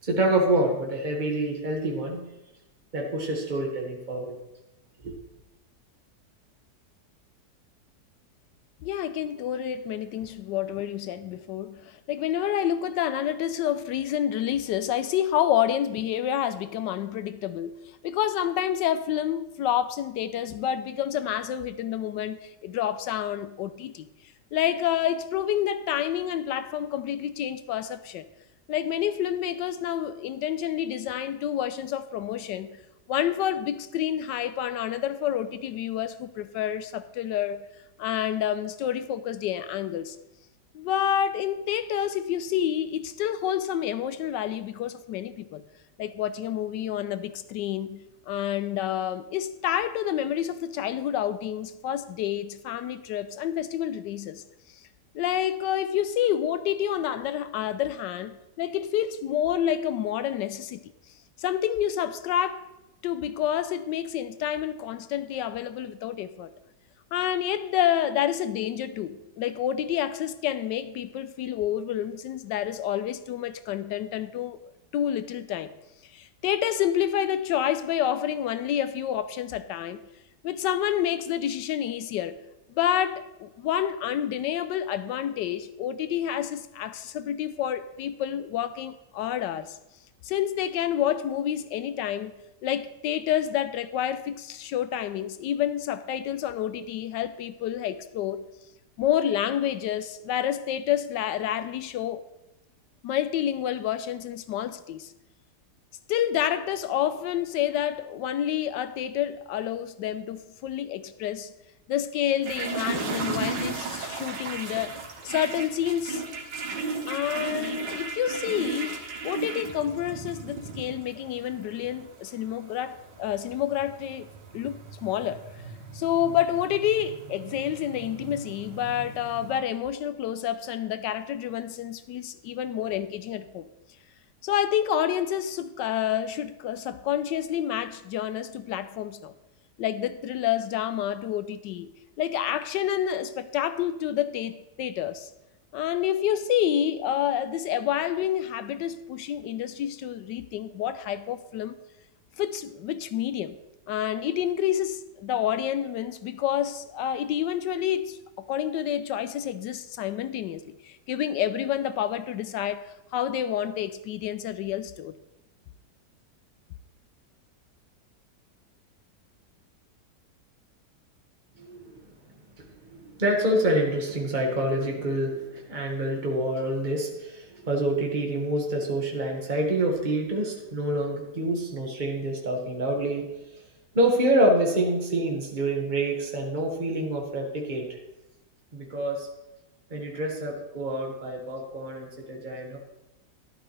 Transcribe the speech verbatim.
It's a tug of war, but a heavily healthy one that pushes storytelling forward. Yeah, I can correlate many things with whatever you said before. Like whenever I look at the analytics of recent releases, I see how audience behavior has become unpredictable. Because sometimes a film flops in theaters but becomes a massive hit in the moment it drops on O T T. Like uh, it's proving that timing and platform completely change perception. Like many filmmakers now intentionally design two versions of promotion, one for big screen hype and another for O T T viewers who prefer subtler and um, story focused angles. But in theaters, if you see, it still holds some emotional value because of many people. Like watching a movie on a big screen and um, is tied to the memories of the childhood outings, first dates, family trips, and festival releases. Like uh, if you see O T T on the other, other hand, like it feels more like a modern necessity, something you subscribe to because it makes entertainment constantly available without effort. And yet the, there is a danger too. Like O T T access can make people feel overwhelmed since there is always too much content and too too little time. Theaters simplify the choice by offering only a few options at a time, which someone makes the decision easier. But one undeniable advantage O T T has is accessibility for people working odd hours. Since they can watch movies anytime, like theaters that require fixed show timings, even subtitles on O T T help people explore more languages, whereas theaters la- rarely show multilingual versions in small cities. Still, directors often say that only a theater allows them to fully express the scale they imagine while they're shooting in the certain scenes. And if you see, O T T compresses that scale, making even brilliant cinemograph, uh, cinematography look smaller. So, but O T T excels in the intimacy, but uh, where emotional close-ups and the character-driven scenes feels even more engaging at home. So I think audiences sub- uh, should c- subconsciously match genres to platforms now, like the thrillers, drama to O T T, like action and spectacle to the thea- theaters. And if you see, uh, this evolving habit is pushing industries to rethink what type of film fits which medium, and it increases the audience wins because uh, it eventually, it's according to their choices, exists simultaneously, giving everyone the power to decide how they want to experience a real story. That's also an interesting psychological angle to all this, as O T T removes the social anxiety of theaters, no longer queues, no strangers talking loudly, no fear of missing scenes during breaks, and no feeling of replicate. Because when you dress up, go out, buy popcorn, and sit a giant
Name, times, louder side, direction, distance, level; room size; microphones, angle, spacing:
voice 1, 0.0-2.3 2.9-4.3 5.0-5.1 171.6-172.0 172.7-183.3 183.9-187.8 188.7-189.3 189.9-192.8, right 1 dB, 25° right, 1.8 m, -27 dB
voice 2, 8.8-17.8 18.0-24.1 24.5-28.3 28.7-32.8 33.1-37.7 38.0-40.2 40.7-45.6 46.0-54.4 55.1-60.8 61.4-62.7 63.0-66.5 67.1-74.6 74.9-75.7 76.1-80.0 80.4-82.4 82.7-89.8 90.2-92.4 92.6-98.4 99.0-102.2 103.0-105.1 106.1-111.5 111.9-115.0 115.2-116.2 117.1-124.3 124.5-125.5 125.9-133.7 134.4-139.3 139.8-145.3 145.7-151.8 152.4-153.6 153.9-165.1, left 10 dB, 85° left, 1.3 m, -28 dB
sound 1, 112.4-129.5, right 4 dB, 85° right, 2.0 m, -36 dB
13.0 x 11.5 x 3.3 m
omnidirectional pair, 1.9 m